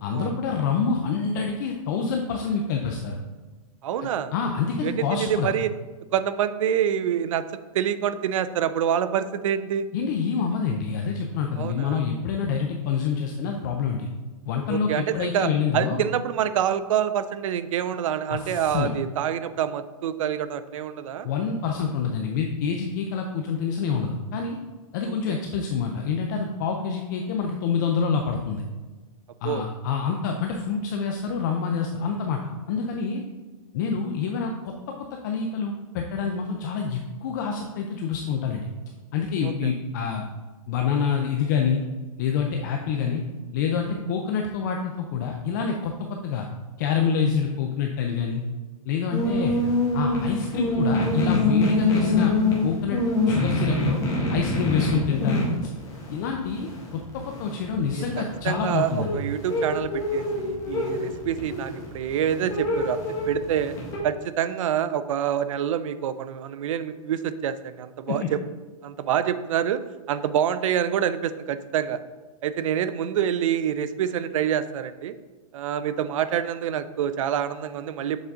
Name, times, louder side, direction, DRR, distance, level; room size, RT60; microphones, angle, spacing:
voice 1, 0.0-3.2 4.0-5.5 9.9-14.1 14.5-16.0 18.3-18.9 21.2-24.6 24.9-28.6 29.4-32.4 32.7-33.2 33.7-34.7 35.2-38.7 39.1-40.2 40.7-41.8 42.2-43.2 43.5-46.5 46.8-48.4 48.9-49.6 49.9-52.3 52.6-53.0 53.3-54.0 54.3-55.5 56.1-59.1 68.1-68.3, left 6 dB, 35° left, 2 dB, 0.4 m, -27 dB
voice 2, 3.8-4.3 4.8-5.7 6.1-7.5 7.7-9.9 11.6-12.0 14.7-21.3 25.0-25.4 29.4-29.6 39.4-39.5 49.4-49.5 57.9-63.0 63.3-63.7 64.0-68.4 68.8-69.8 70.1-72.0 72.4-75.2 75.5-78.2, right 9 dB, 60° right, 13 dB, 0.4 m, -26 dB
sound 1, 49.1-64.0, left 2 dB, 20° left, 1.2 m, -26 dB
7.1 x 3.9 x 3.6 m, 1.2 s
supercardioid pair, 170°, 18 cm